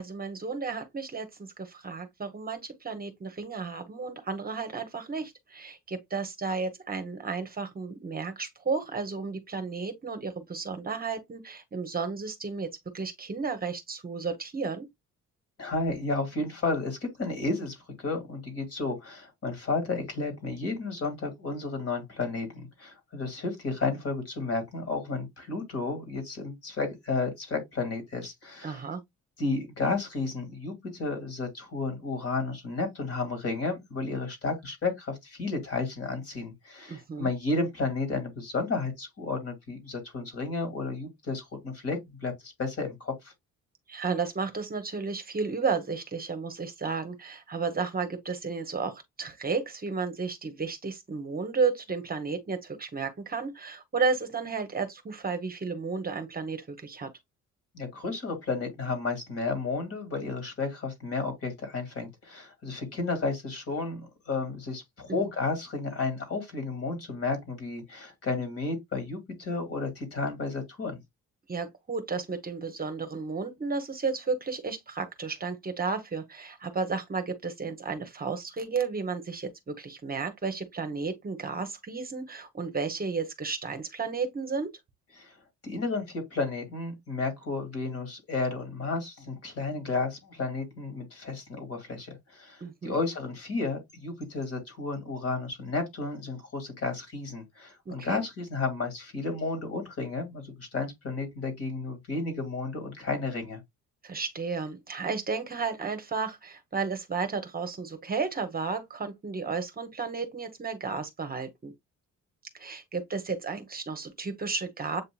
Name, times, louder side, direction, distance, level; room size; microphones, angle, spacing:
voice 1, 0.0-12.7 12.9-14.9 28.6-29.0 36.9-37.3 43.9-57.1 71.5-84.7 92.6-93.0 97.9-98.2 104.0-111.7 112.5-115.0, right 4 dB, 30° right, 0.8 m, -33 dB
voice 2, 15.6-28.9 29.4-43.3 57.7-71.0 85.2-85.3 85.6-103.6, left 3 dB, 50° left, 2.2 m, -32 dB
7.8 x 2.8 x 2.2 m
cardioid pair, 90°, 30 cm